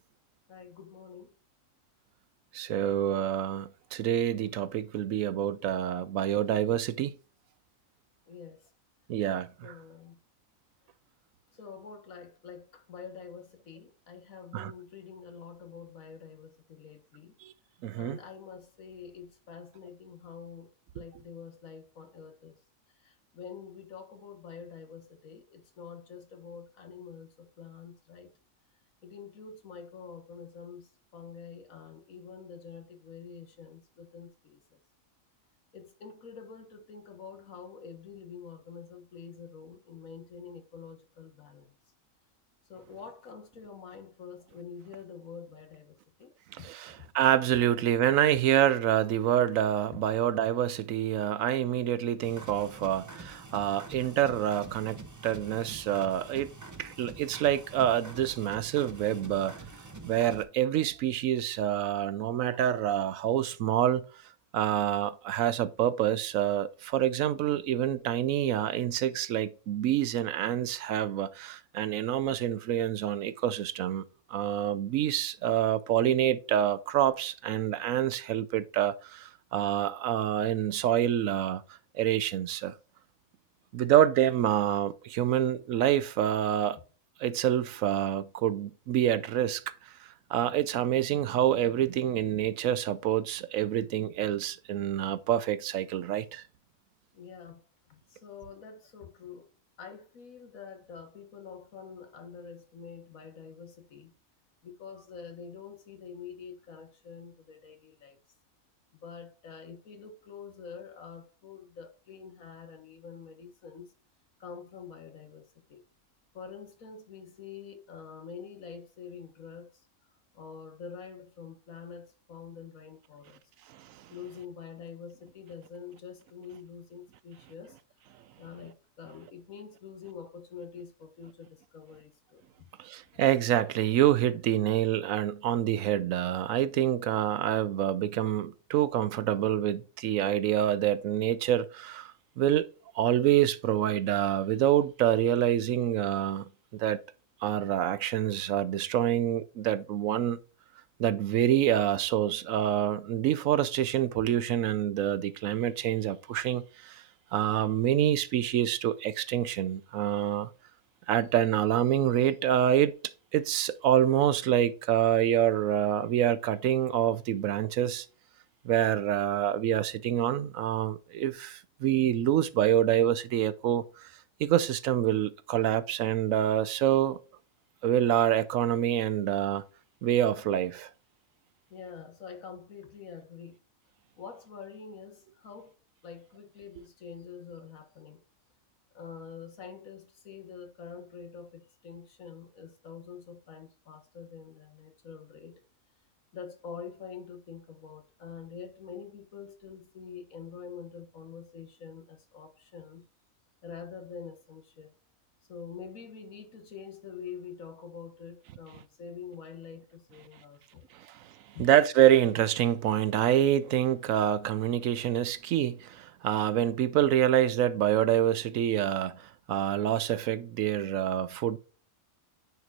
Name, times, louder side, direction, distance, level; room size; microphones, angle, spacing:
voice 1, 0.5-1.3 8.3-8.7 9.6-10.2 11.5-17.4 18.0-22.6 22.9-28.3 29.0-34.8 35.7-41.7 42.7-46.3 46.6-46.7 97.1-99.5 99.8-104.1 104.6-108.2 109.0-113.9 114.4-115.8 116.3-119.8 120.3-123.5 124.1-127.8 128.4-132.7 181.7-183.6 184.2-185.8 186.0-188.2 188.9-195.6 196.3-203.1 203.6-204.9 205.5-210.9 211.5-211.7, left 6 dB, 80° left, 1.8 m, -46 dB
voice 2, 2.5-7.1 9.1-9.7 14.5-14.7 17.4-17.5 17.8-18.2 46.6-56.5 56.8-59.5 60.0-64.0 64.5-74.0 74.3-81.6 82.0-82.7 83.7-86.8 87.2-89.6 90.3-96.4 123.7-123.9 132.8-142.7 143.0-147.0 147.4-150.4 151.0-157.0 157.3-160.5 161.1-163.0 163.3-168.1 168.6-174.1 174.4-177.2 177.8-179.6 180.0-180.9 210.9-211.2 211.6-221.6, right 11 dB, 80° right, 1.0 m, -27 dB
sound 1, 52.2-60.4, right 3 dB, 20° right, 0.6 m, -46 dB
9.5 x 4.6 x 2.5 m
omnidirectional pair, 1.4 m